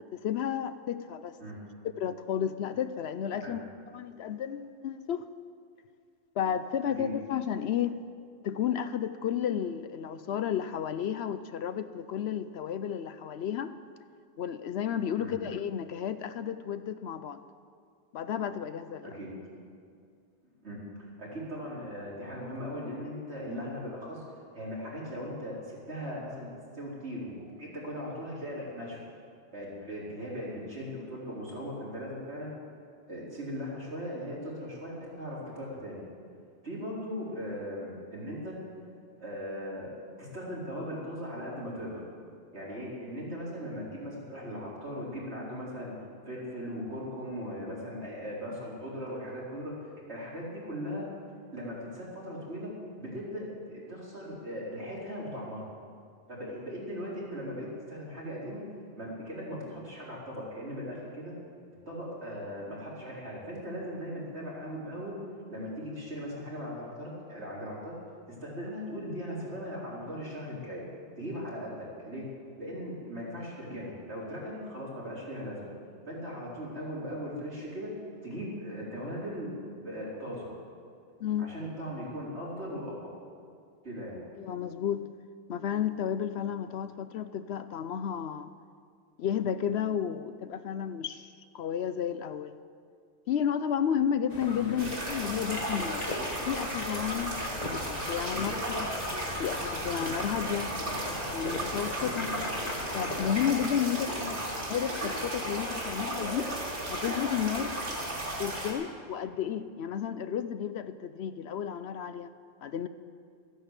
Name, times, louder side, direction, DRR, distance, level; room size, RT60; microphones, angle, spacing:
voice 1, 0.1-1.4 2.0-3.6 3.9-5.3 6.4-8.0 8.4-13.7 14.4-17.4 18.1-19.1 81.2-81.5 84.4-85.1 85.5-88.5 89.2-92.6 93.3-96.0 96.5-97.4 97.7-98.9 99.4-100.7 101.3-102.3 102.9-104.1 104.7-106.5 106.9-107.7 108.4-112.3 112.6-112.9, left 9 dB, 70° left, 12 dB, 0.8 m, -32 dB
voice 2, 21.2-24.2 24.5-26.5 26.7-29.0 29.5-32.5 33.1-36.0 36.6-38.6 39.2-39.9 40.2-42.0 42.5-45.9 46.2-49.7 50.1-51.1 51.5-52.7 53.0-55.7 56.3-58.6 59.0-61.3 61.9-65.2 65.5-67.9 68.3-70.8 71.2-72.3 72.6-75.7 76.1-77.9 78.2-80.5 81.4-83.1 83.8-84.2 94.6-94.9 98.3-98.5 100.8-101.0 102.2-102.4 104.1-104.3, equal, 65° right, -6 dB, 4.4 m, -38 dB
sound 1, 94.3-103.5, left 2 dB, 35° left, 1.4 m, -40 dB
sound 2, 94.8-108.7, right 1 dB, 85° right, 3.1 m, -34 dB
14.0 x 10.0 x 8.1 m, 2.3 s
omnidirectional pair, 1.2 m